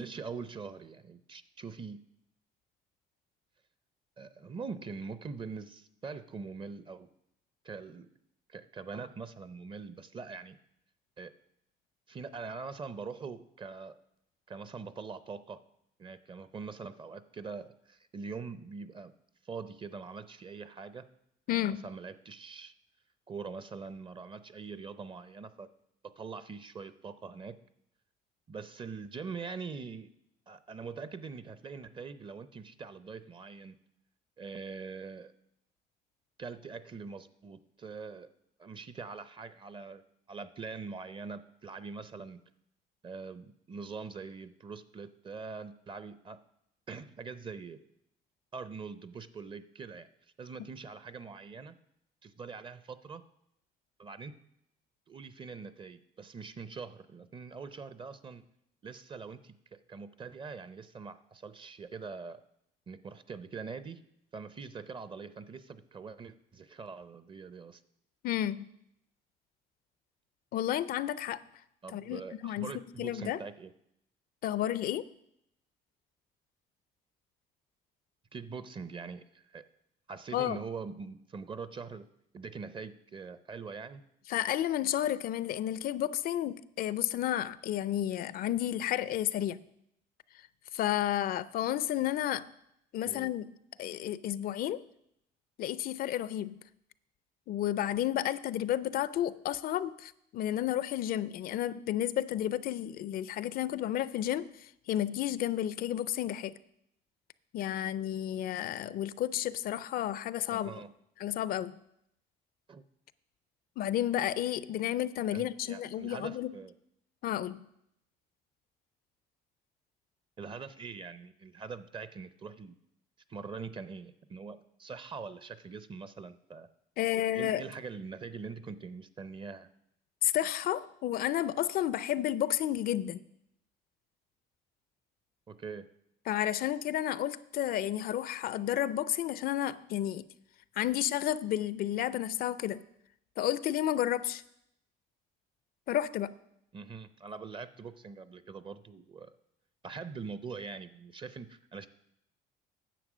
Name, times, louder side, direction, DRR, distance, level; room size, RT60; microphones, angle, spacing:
voice 1, 0.0-2.0 4.2-7.1 7.6-8.1 8.5-10.6 11.2-11.3 12.1-14.0 14.5-15.6 16.0-19.1 19.4-21.1 21.5-22.7 23.3-25.7 26.2-27.6 28.5-30.1 30.5-33.8 34.4-35.3 36.4-38.3 38.6-42.4 43.0-46.4 46.9-47.8 48.5-50.1 50.4-51.8 52.2-53.2 54.0-54.3 55.1-58.4 58.8-62.4 62.9-64.0 64.3-67.8 71.8-73.7 78.3-79.7 80.1-82.1 82.3-84.0 93.1-93.3 110.5-110.9 112.7-112.8 115.3-116.7 120.4-122.7 123.3-126.7 127.1-129.7 135.5-135.9 146.7-149.3 149.8-151.9, right 5 dB, 30° right, 14 dB, 0.6 m, -43 dB
voice 2, 21.5-21.9 68.2-68.7 70.5-71.4 71.9-73.4 74.4-75.1 80.3-80.6 84.3-89.6 90.7-92.5 92.9-93.5 93.8-94.8 95.6-96.6 97.5-106.5 107.5-110.7 111.2-111.8 113.8-116.5 117.2-117.6 127.0-127.6 130.2-133.2 136.3-140.2 140.8-142.8 143.4-144.4 145.9-146.3, left 12 dB, 60° left, 18 dB, 0.4 m, -31 dB
10.0 x 7.3 x 6.1 m, 0.77 s
cardioid pair, 110°, 17 cm